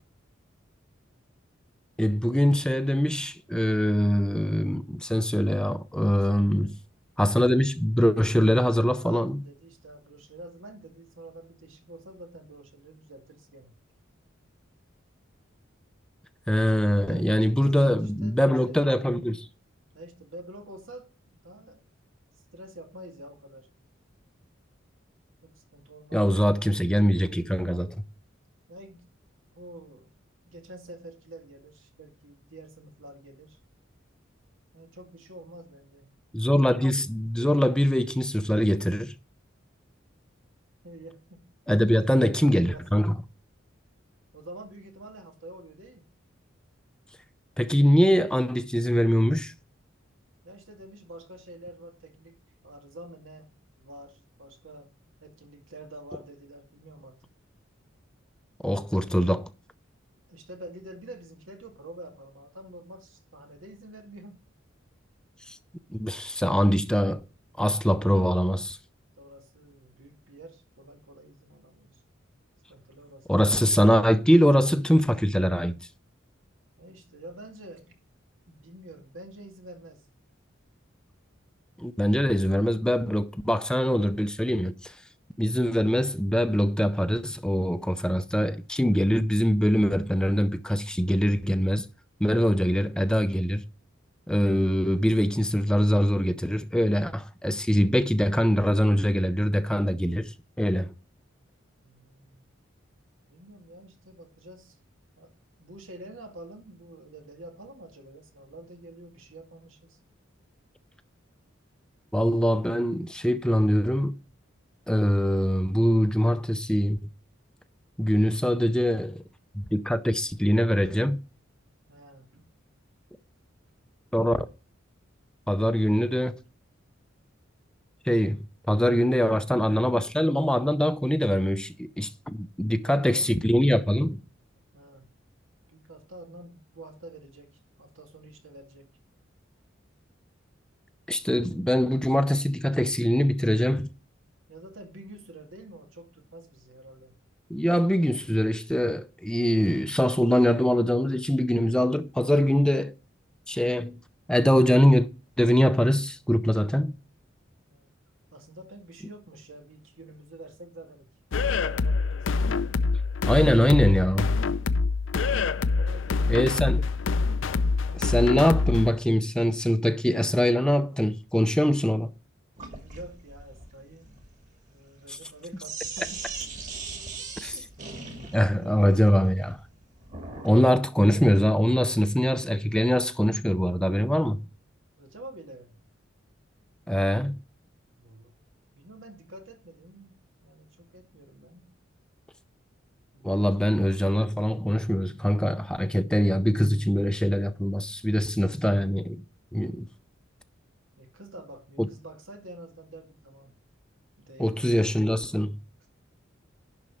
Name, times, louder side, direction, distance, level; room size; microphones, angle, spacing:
voice 1, 2.0-6.7 7.2-9.4 16.5-19.5 26.1-28.0 36.3-39.1 41.7-43.1 47.6-49.5 58.6-59.5 65.5-65.6 65.9-67.2 67.6-68.8 73.3-75.8 81.8-84.9 85.4-91.9 92.2-93.6 94.3-100.9 112.1-114.1 114.9-117.0 118.0-119.2 119.5-121.2 124.1-124.5 125.5-126.4 128.1-134.2 141.1-143.9 147.5-152.9 153.5-154.0 154.3-155.1 155.4-157.0 163.2-164.3 166.3-166.8 167.9-172.1 175.1-175.2 177.4-177.5 178.3-179.6 180.4-184.4 186.9-187.4 193.2-199.2 199.5-199.9 204.4-205.6, equal, 5° left, 0.5 m, -23 dB
voice 2, 6.1-6.7 9.0-13.8 16.7-18.8 19.9-21.1 21.4-21.8 22.5-23.7 25.4-26.6 28.7-29.0 29.5-30.1 30.5-33.6 34.7-36.1 40.8-41.4 41.8-43.1 44.3-46.1 50.4-52.4 52.6-53.5 53.8-54.9 55.2-57.3 60.3-64.4 69.2-72.0 72.7-73.3 76.8-77.9 78.5-80.0 101.8-102.5 103.3-104.8 105.2-105.3 105.6-110.0 121.9-122.5 132.8-133.5 134.7-135.1 135.7-138.9 144.5-147.2 157.7-157.9 158.3-161.1 161.3-162.3 165.6-166.8 167.3-167.5 167.8-168.1 172.8-174.1 174.7-176.2 177.5-177.7 185.0-185.8 188.0-188.3 188.7-191.7 193.1-193.7 201.0-203.5 204.2-204.9, right 1 dB, 90° right, 2.3 m, -47 dB
sound 1, 161.3-168.9, left 4 dB, 70° left, 0.5 m, -25 dB
Sink (filling or washing), 172.6-180.6, right 4 dB, 40° right, 2.3 m, -40 dB
11.0 x 4.4 x 5.7 m
head